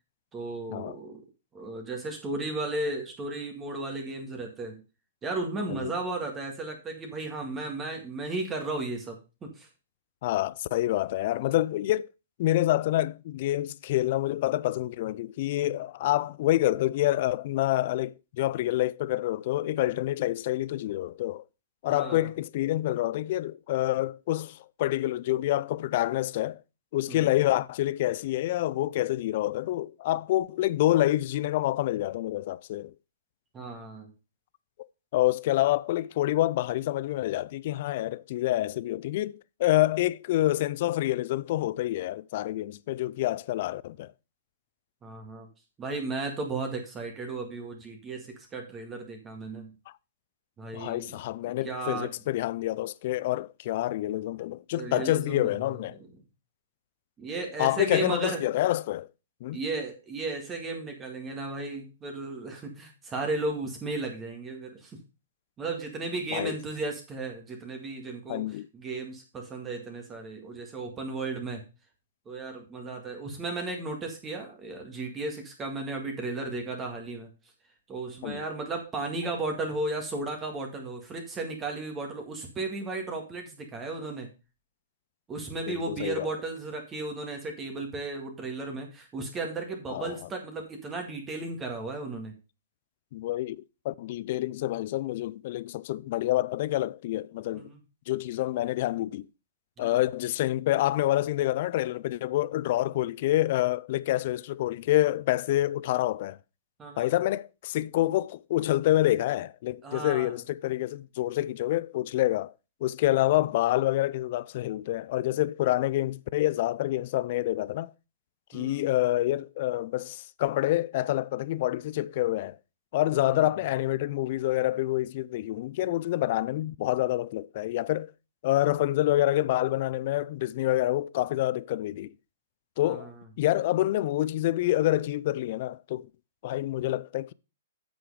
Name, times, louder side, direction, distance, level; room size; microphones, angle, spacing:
voice 1, 0.3-1.2 1.5-4.8 5.2-9.7 11.4-11.5 21.9-22.3 27.1-27.3 33.5-34.1 45.0-45.5 45.8-49.7 50.6-51.2 51.6-52.1 54.7-55.6 57.2-58.4 59.5-65.0 65.6-68.5 68.7-71.6 72.3-77.3 77.9-84.3 85.3-92.4 97.5-97.8 99.8-100.0 106.8-107.1 109.8-110.3 118.5-118.8 123.2-123.5 132.8-133.1, right 2 dB, 15° right, 1.9 m, -35 dB
voice 2, 10.2-12.1 12.4-21.4 21.8-26.6 26.9-32.9 35.1-44.1 50.7-56.0 57.6-59.1 59.4-59.6 66.3-66.6 68.3-68.7 78.2-78.4 85.7-86.3 89.9-90.1 93.1-97.7 98.1-99.3 99.8-106.4 107.0-112.5 112.8-117.9 118.5-122.6 122.9-128.1 128.4-132.1 132.8-133.1 133.4-136.1 136.4-137.3, left 15 dB, 45° left, 0.4 m, -27 dB
7.9 x 6.2 x 4.9 m
hypercardioid pair, 150°, 0 cm